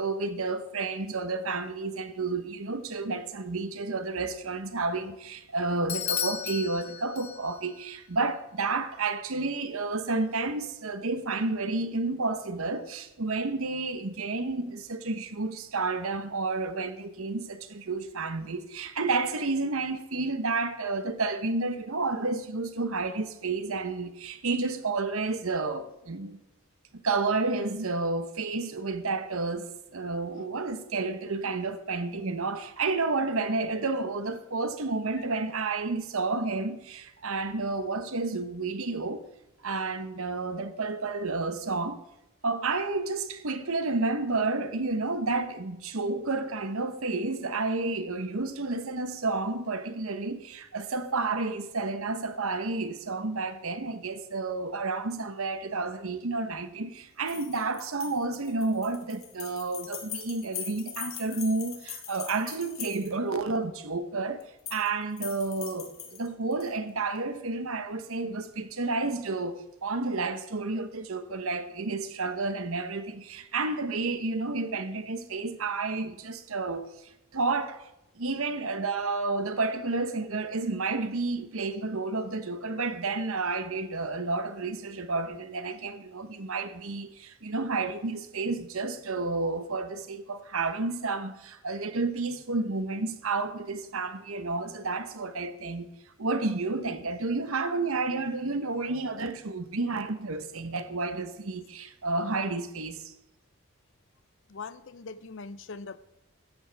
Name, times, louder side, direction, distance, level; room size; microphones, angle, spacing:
voice 1, 0.0-26.4 27.0-39.2 39.6-42.0 42.4-64.4 64.7-76.9 77.3-77.9 78.2-95.9 96.2-103.1, right 3 dB, 75° right, 0.9 m, -31 dB
Bell / Doorbell, 5.9-7.7, left 9 dB, 30° left, 0.8 m, -33 dB
sound 1, 57.2-63.3 64.4-64.9 65.2-66.7, left 9 dB, 75° left, 2.0 m, -41 dB
voice 2, 104.5-106.0, left 4 dB, 60° left, 0.5 m, -41 dB
14.0 x 11.0 x 3.4 m
head